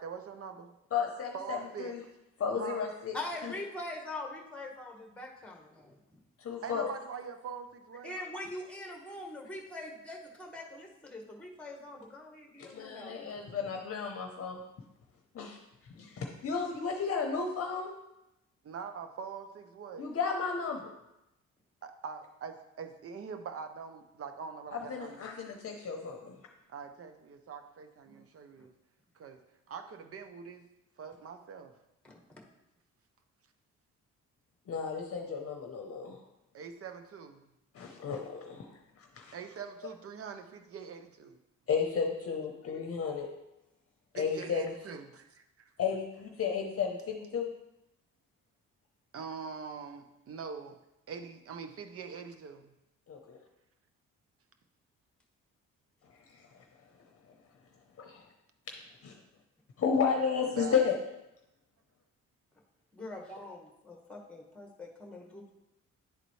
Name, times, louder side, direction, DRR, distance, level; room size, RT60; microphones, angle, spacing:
voice 1, 0.0-0.7 1.3-2.0 2.5-2.9 6.6-8.1 18.6-20.1 21.8-25.3 26.7-28.7 29.1-29.4 29.7-30.6 31.0-31.7 36.5-37.5 39.3-41.4 44.1-45.4 49.1-50.8 51.1-52.7 60.5-60.8, right 6 dB, 50° right, 7 dB, 0.8 m, -43 dB
voice 2, 0.9-2.0 2.4-3.1 3.4-3.5 6.4-6.9 12.7-14.6 15.3-15.6 16.0-17.9 20.0-20.9 24.7-26.3 34.7-36.2 37.7-38.7 39.1-39.3 41.7-43.3 44.1-44.7 45.8-47.5 53.1-53.4 58.0-58.2 59.0-59.1 59.8-60.9, left 6 dB, 50° left, 2 dB, 0.8 m, -33 dB
voice 3, 3.1-6.0 8.0-13.3 28.1-28.2 28.6-28.7 32.0-32.4 62.9-65.5, left 2 dB, 5° left, 0 dB, 1.4 m, -43 dB
10.5 x 4.0 x 3.2 m, 0.90 s
cardioid pair, 90°, 30 cm